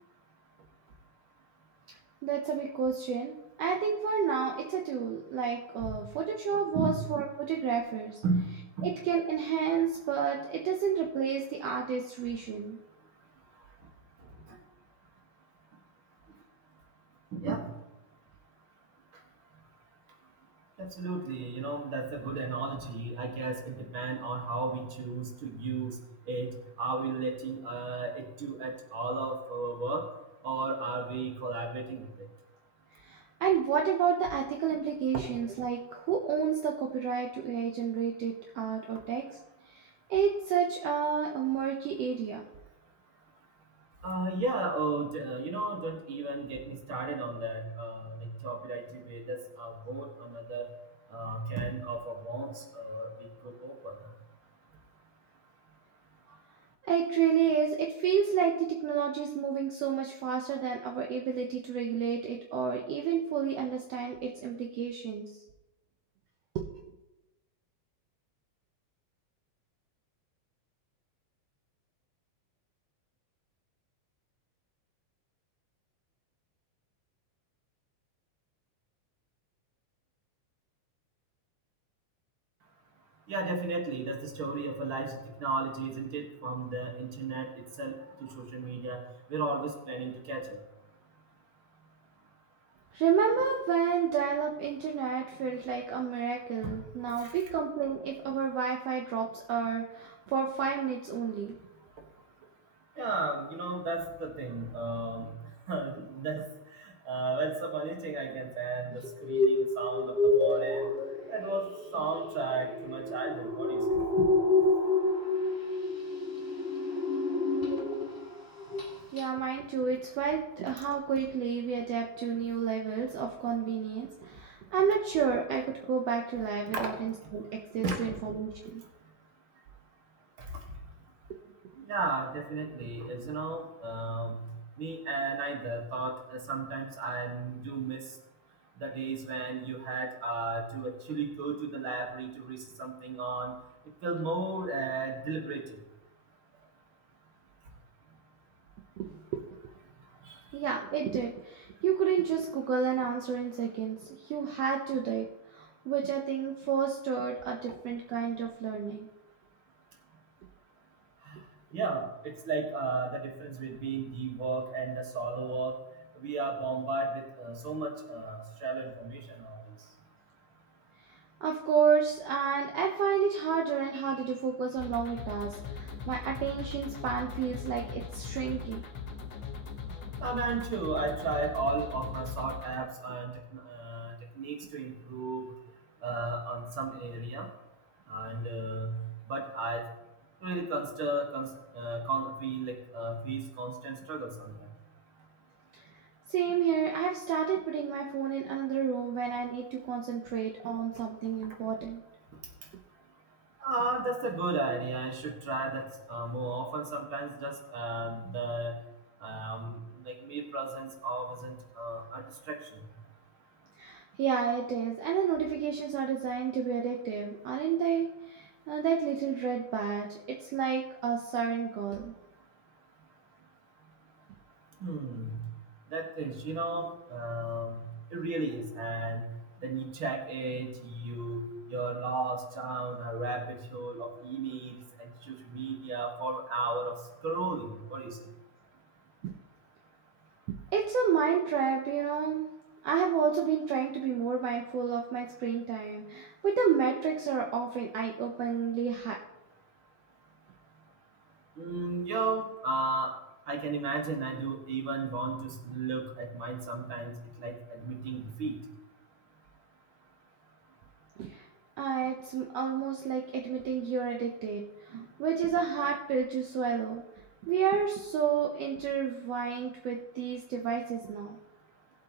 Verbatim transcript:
That's a big question. I think for now it's a tool. Like uh, Photoshop was for photographers. It can enhance, but it doesn't replace the artist's vision. Yeah, absolutely. You know, that's a good analogy. I guess it depends on how we choose to use it. Are we letting uh, it do it all of our work, or are we collaborating with it? And what about the ethical implications? Like who owns the copyright to A I generated art or text? It's such a, a murky area. Uh, yeah, oh, d- uh, you know, don't even get me started on that. Uh, like copyrighted way, that's a whole another uh, can of a worms uh, we could open. It really is. It feels like the technology is moving so much faster than our ability to regulate it or even fully understand its implications. Yeah, definitely. That's the story of a life technology, isn't it? From the internet itself to social media, we're always planning to catch up. Remember when dial up internet felt like a miracle? Now we complain if our Wi Fi drops are for five minutes only. Yeah, you know, that's the thing. Um, that's uh, well, some only thing I can say, and the screeching sound of the modem. That was soundtrack to my childhood. What do you say? Yeah, mine too. It's wild how quickly we adapt to new levels of convenience. I'm not sure I could go back to life without instant access to information. Yeah, definitely. As you know, um, me and I the thought uh, sometimes I do miss the days when you had uh, to actually go to the library to research something on. It felt more uh, deliberative. Yeah, it did. You couldn't just Google an answer in seconds. You had to dig, which I think fostered a different kind of learning. Yeah, it's like uh, the difference between the work and the solo work. We are bombarded with uh, so much uh, shallow information nowadays. Of course, and I find it harder and harder to focus on longer tasks. My attention span feels like it's shrinking. Uh, man, too. I tried all of my sort apps and techn- uh, techniques to improve uh, on some area, and uh, but I really consider cons- uh, con- feel like uh, face constant struggles on that. Same here, I have started putting my phone in another room when I need to concentrate on something important. Uh, that's a good idea. I should try that uh, more often. Sometimes just uh, the um, like mere presence of isn't uh, a distraction. Yeah, it is. And the notifications are designed to be addictive, aren't they? Uh, that little red badge, it's like a siren call. Hmm. That is, you know, um, it really is. And then you check it, you you're lost down a rabbit hole of emails and social media for an hour of scrolling. What do you say? It's a mind trap, you know. I have also been trying to be more mindful of my screen time, but the metrics are often eye openingly high. Mm, yo, uh, I can imagine. I do even want to s- look at mine sometimes. It's like admitting defeat. Uh, it's m- almost like admitting you're addicted, which is a hard pill to swallow. We are so intertwined with these devices now.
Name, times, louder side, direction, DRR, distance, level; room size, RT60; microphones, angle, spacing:
voice 1, 2.2-8.2 8.8-12.8 33.0-39.4 39.7-42.4 56.8-65.4 66.5-66.9 92.9-101.5 119.1-128.8 149.0-149.1 149.3-149.4 150.5-155.3 155.5-159.1 171.1-178.8 195.8-195.9 196.3-202.0 213.8-222.1 239.2-239.3 240.7-242.5 242.8-249.2 261.2-261.5 261.8-267.0 267.4-271.4, right 7 dB, 70° right, 2 dB, 1.6 m, -30 dB
voice 2, 17.3-17.7 20.8-26.0 26.3-26.5 26.8-30.0 30.4-32.1 44.0-50.6 51.1-53.1 53.4-53.9 83.3-87.5 87.8-89.0 89.3-90.4 96.6-96.7 97.2-97.3 103.0-105.3 105.7-106.4 107.1-110.9 111.3-111.7 111.9-114.3 126.7-126.9 127.8-128.0 131.8-134.5 134.8-138.0 138.8-143.5 144.0-145.6 161.3-161.4 161.7-165.7 166.2-169.6 174.1-174.2 180.2-185.4 186.0-187.5 188.1-189.0 189.3-189.8 190.4-191.5 191.7-194.7 203.6-208.7 209.2-212.8 224.8-225.4 225.9-227.9 228.1-229.2 229.6-231.4 231.7-236.9 237.2-238.2 251.6-253.1 253.5-257.1 257.4-258.6 264.9-265.0, right 3 dB, 50° right, 2 dB, 1.9 m, -34 dB
sound 1, 109.0-118.3 118.6-118.9 119.2-119.3, left 2 dB, 25° left, 1.6 m, -29 dB
sound 2, 174.8-182.8, left 5 dB, 90° left, 1.0 m, -40 dB
19.0 x 7.7 x 2.9 m, 0.98 s
omnidirectional pair, 3.6 m